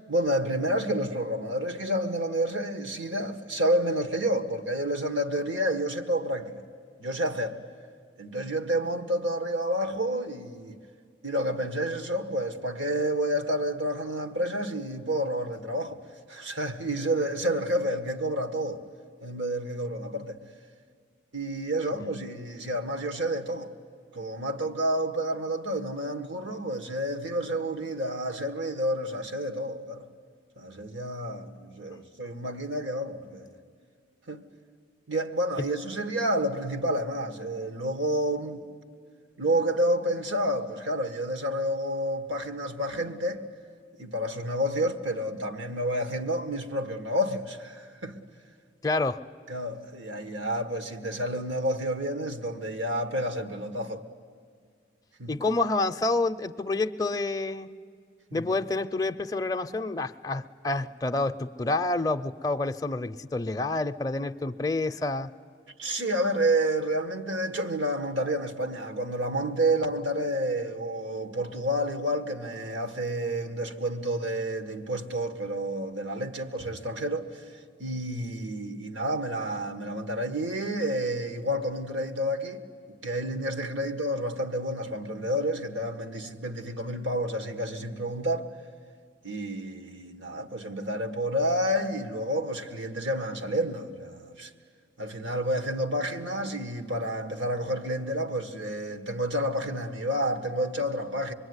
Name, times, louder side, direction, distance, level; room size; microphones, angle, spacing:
voice 1, 0.1-6.5 7.0-7.6 8.2-10.8 11.2-16.0 16.3-18.8 19.2-20.4 21.3-23.7 24.1-30.0 30.6-33.5 34.3-34.4 35.1-38.6 39.4-43.4 44.0-48.2 49.5-54.0 55.2-55.3 58.3-58.5 65.8-77.4 77.8-82.6 83.0-88.5 89.2-94.5 95.0-101.3, right 1 dB, 75° right, 1.7 m, -29 dB
voice 2, 48.8-49.2 55.3-57.7 58.3-65.3, left 2 dB, 20° left, 0.6 m, -28 dB
25.5 x 22.5 x 9.7 m
head